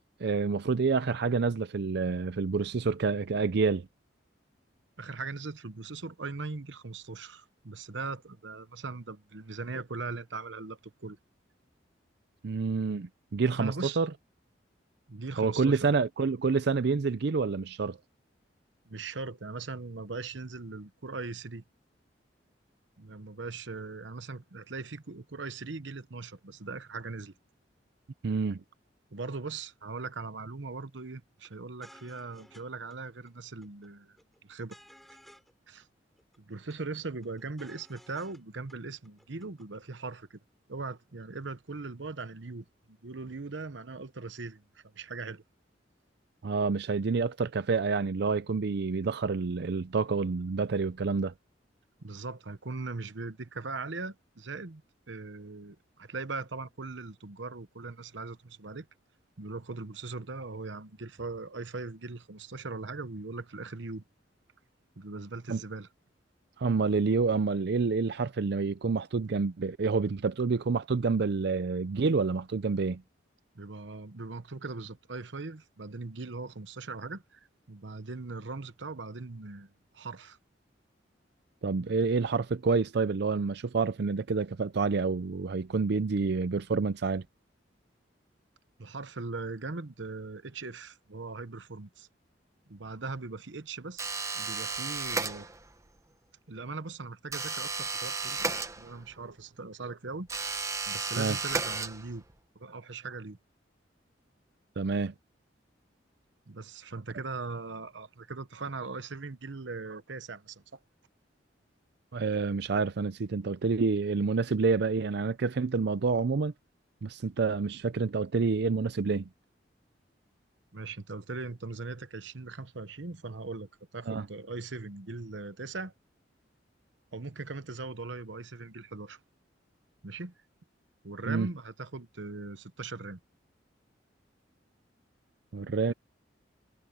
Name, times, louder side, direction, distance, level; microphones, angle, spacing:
voice 1, 0.2-3.9 12.4-14.1 15.4-18.0 28.2-28.6 46.4-51.3 65.5-65.6 66.6-73.0 81.6-87.2 101.2-101.4 104.8-105.1 112.1-116.5 117.0-119.3 124.1-124.3 131.3-131.5 135.5-135.9, right 4 dB, 60° right, 0.5 m, -28 dB
voice 2, 5.0-11.2 13.5-14.0 15.1-15.9 18.9-21.6 23.0-27.3 29.1-34.2 34.4-34.8 35.7-35.9 36.4-40.4 40.7-45.4 52.0-54.8 55.1-58.9 59.4-64.0 65.0-65.9 73.5-80.4 88.8-92.1 92.7-95.5 96.5-100.3 100.9-102.2 102.6-103.4 106.5-110.6 120.7-125.9 127.1-129.2 130.0-130.3 131.0-133.2, right 3 dB, 80° right, 1.1 m, -40 dB
sound 1, 31.4-31.5 31.8-32.7 32.9-33.0 33.3-33.9 34.2-35.5 35.8-35.9 36.2-36.8 37.0-38.4 38.7-38.8 39.0-39.6, equal, ahead, 5.3 m, -56 dB
sound 2, 94.0-95.8 97.3-99.2 100.3-102.3, right 4 dB, 15° right, 1.0 m, -34 dB
head